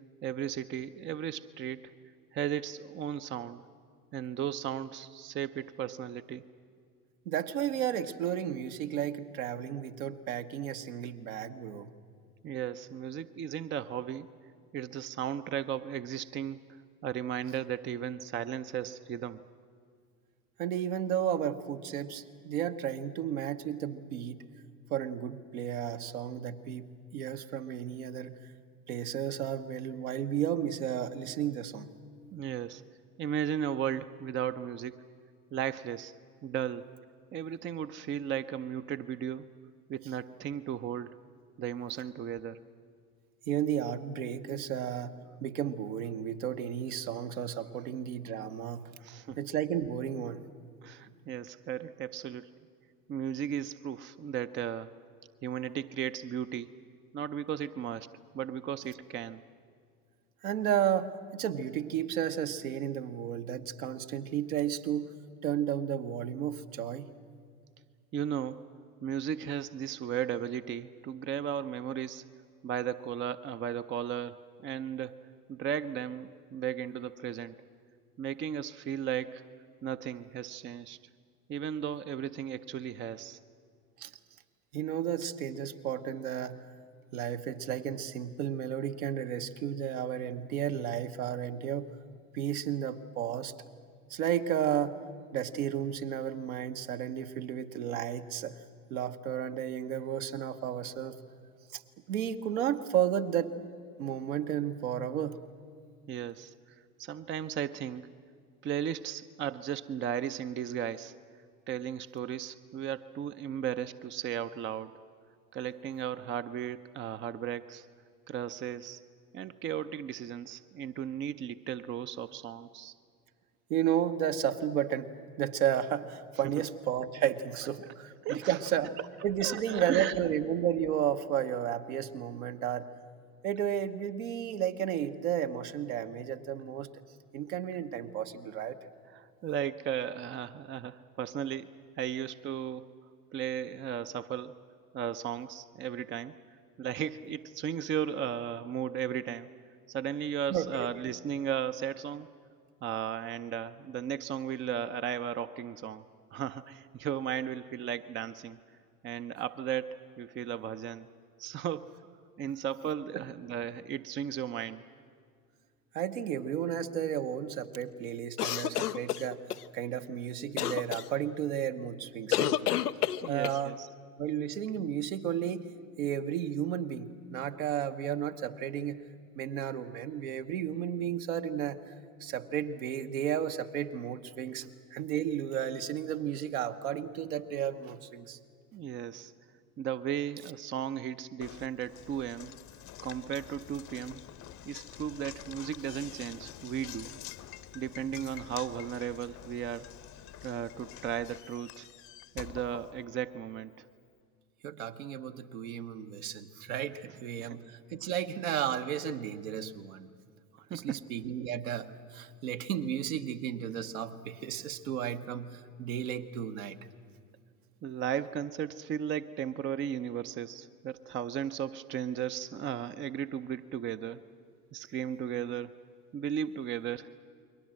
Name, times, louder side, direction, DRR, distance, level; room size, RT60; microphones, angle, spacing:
voice 1, 0.2-1.9 2.3-3.6 4.1-6.5 12.4-14.3 14.7-16.6 17.0-19.4 32.3-32.8 33.2-35.0 35.5-36.1 36.4-36.9 37.3-39.5 39.9-41.2 41.6-42.6 49.0-49.4 50.8-52.5 53.1-54.9 55.4-56.7 57.1-58.1 58.3-59.4 68.1-68.6 69.0-72.2 72.6-75.2 75.5-77.6 78.2-79.5 79.8-81.0 81.5-83.4 106.1-106.5 107.0-108.1 108.6-111.1 111.7-114.9 115.5-117.9 118.3-119.0 119.3-122.9 128.2-128.6 129.4-130.2 139.1-142.8 143.3-144.5 144.9-146.3 146.8-149.5 149.9-152.3 152.8-156.1 156.3-158.6 159.0-161.1 161.4-161.9 162.4-164.8 173.2-173.9 188.7-189.3 189.8-192.5 193.0-194.2 194.7-197.1 197.7-199.9 200.4-201.9 202.3-203.9 207.4-207.6 210.7-211.0 217.8-224.2 224.7-225.8 226.1-227.2, right 9 dB, 25° right, 12 dB, 0.6 m, -35 dB
voice 2, 7.2-11.9 20.6-24.4 24.9-28.3 28.9-31.9 43.5-45.1 45.4-48.9 49.4-50.4 60.4-65.1 65.4-67.1 84.0-84.1 84.7-86.7 87.1-91.9 92.3-93.5 94.1-95.0 95.3-98.5 98.9-101.2 101.7-101.8 102.1-103.5 104.0-105.4 123.7-128.9 129.2-132.9 133.4-136.9 137.3-138.8 150.5-150.9 163.1-163.2 165.9-169.4 169.7-172.7 173.3-173.8 174.2-175.6 176.0-179.0 179.3-181.9 182.2-184.7 184.9-188.4 204.6-210.1 210.7-216.8, right 10 dB, 65° right, 7 dB, 1.2 m, -33 dB
sound 1, 168.4-169.6 170.6-171.0 172.3-173.6, left 11 dB, 85° left, 0.7 m, -29 dB
Knock, 191.4-203.6, left 12 dB, 40° left, 0.9 m, -47 dB
29.0 x 22.0 x 7.6 m, 2.1 s
figure-of-eight pair, 75°, 46 cm